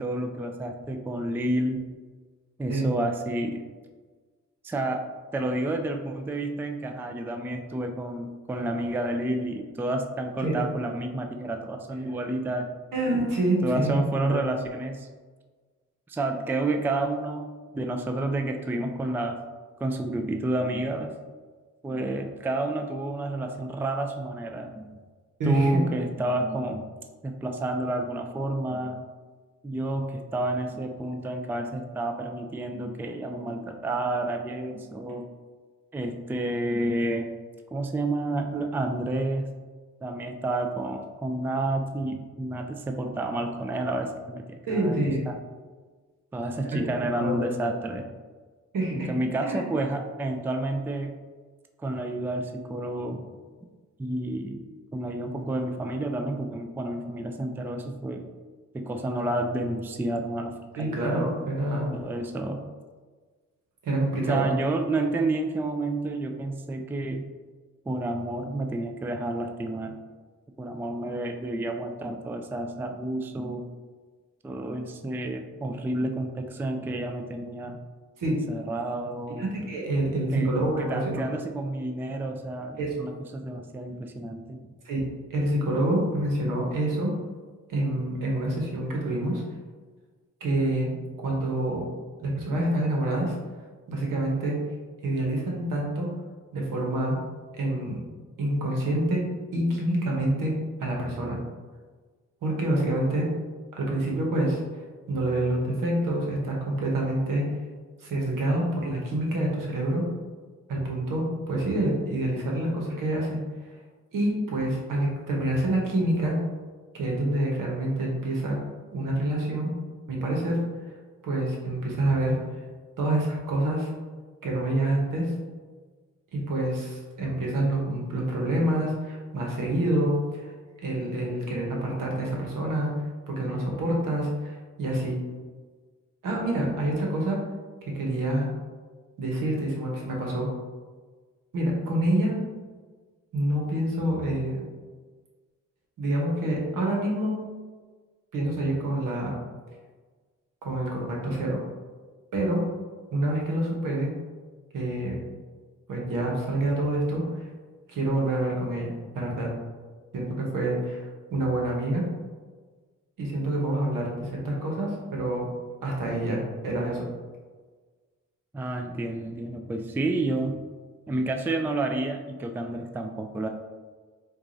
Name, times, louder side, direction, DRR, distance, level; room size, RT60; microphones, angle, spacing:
voice 1, 0.0-1.9 2.6-3.6 4.6-5.1 5.3-12.7 13.6-15.1 16.1-17.5 17.7-19.4 19.8-21.2 21.8-24.9 25.4-26.8 27.2-29.0 29.6-35.2 35.9-37.3 37.7-39.5 40.0-45.0 45.3-45.4 46.3-48.1 48.9-51.1 51.8-53.2 54.0-54.6 54.9-58.3 58.7-61.2 61.9-62.6 64.3-67.2 67.9-70.0 70.6-73.6 74.4-77.8 78.5-79.5 80.3-84.6 168.5-170.6 171.1-173.5, right 2 dB, 5° right, 4 dB, 0.3 m, -30 dB
voice 2, 12.9-14.0 14.3-14.4 25.4-25.7 44.7-45.2 47.1-47.5 48.7-49.1 49.4-49.6 60.8-61.9 63.8-64.4 78.2-78.4 79.4-81.1 82.8-82.9 84.8-87.1 87.7-89.4 90.4-91.8 92.2-93.4 93.9-94.6 95.0-96.1 96.5-97.2 97.5-98.0 98.4-99.2 99.5-100.5 100.8-101.4 102.4-103.3 103.8-104.6 105.1-107.4 108.0-110.0 110.7-113.4 114.1-116.4 116.9-118.6 118.9-119.7 120.1-120.6 121.2-122.4 123.0-123.9 124.4-125.3 126.3-130.5 130.8-132.9 133.3-135.2 136.2-137.4 137.9-138.5 139.2-140.5 141.5-142.4 143.3-144.6 146.0-147.4 148.3-149.3 150.6-151.6 152.3-152.6 153.1-154.1 154.7-155.2 155.9-157.2 157.9-159.5 160.1-162.1 163.2-165.5 165.8-167.0, right 1 dB, 80° right, -2 dB, 1.0 m, -27 dB
4.6 x 2.3 x 2.6 m, 1.4 s
supercardioid pair, 55°, 32 cm